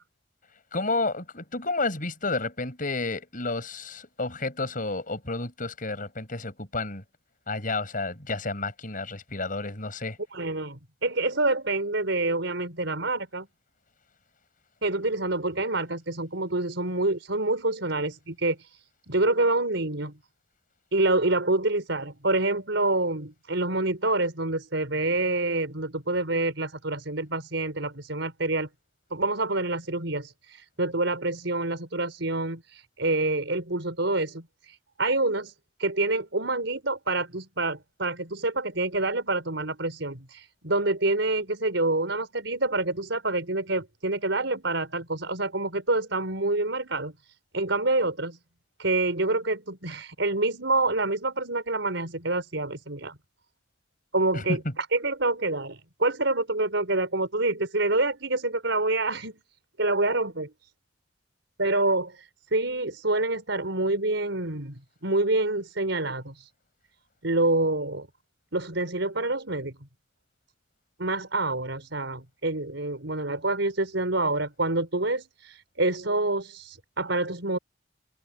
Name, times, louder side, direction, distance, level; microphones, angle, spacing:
voice 1, 0.7-7.0 7.5-10.2 54.3-54.7, left 3 dB, 50° left, 7.5 m, -31 dB
voice 2, 10.3-13.5 14.8-20.1 20.9-28.7 29.1-35.5 35.8-48.4 48.8-53.2 54.1-59.4 59.8-60.5 61.6-66.5 67.2-68.1 68.5-69.8 71.0-77.6, right 2 dB, 85° right, 4.6 m, -27 dB
head